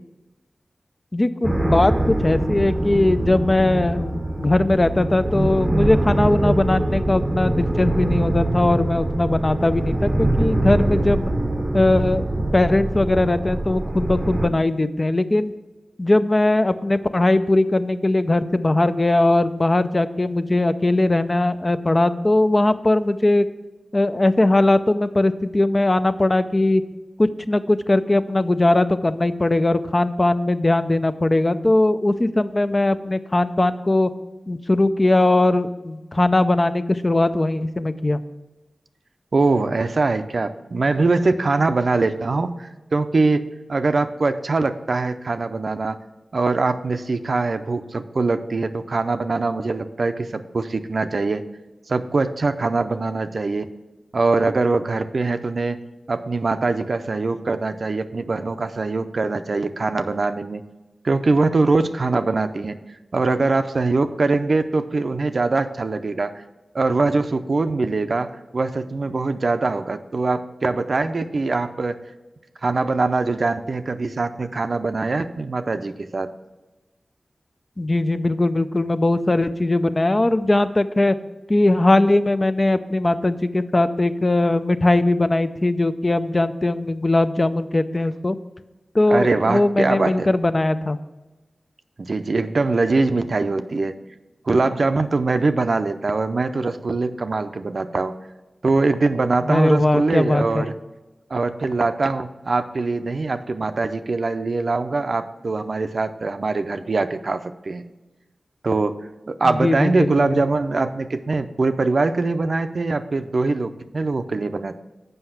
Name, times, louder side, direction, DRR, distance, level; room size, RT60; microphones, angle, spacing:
voice 1, 1.1-11.3 11.7-15.5 16.0-23.5 23.9-26.8 27.2-34.1 34.5-38.2 77.8-81.2 81.5-88.4 88.9-91.0 99.5-100.6 109.4-110.5, left 2 dB, 35° left, 11 dB, 0.4 m, -20 dB
sound 1, 1.4-14.5, right 1 dB, 20° right, 0.7 m, -23 dB
voice 2, 39.3-46.0 46.3-51.4 51.9-53.7 54.1-55.8 56.1-60.6 61.0-62.8 63.1-66.3 66.7-72.0 72.6-76.3 89.1-90.3 92.0-94.0 94.5-98.1 98.6-100.7 101.3-107.8 108.6-108.9 109.3-114.8, right 3 dB, 60° right, 9 dB, 0.5 m, -22 dB
7.8 x 5.5 x 5.7 m, 1.1 s
wide cardioid pair, 70°, 0 cm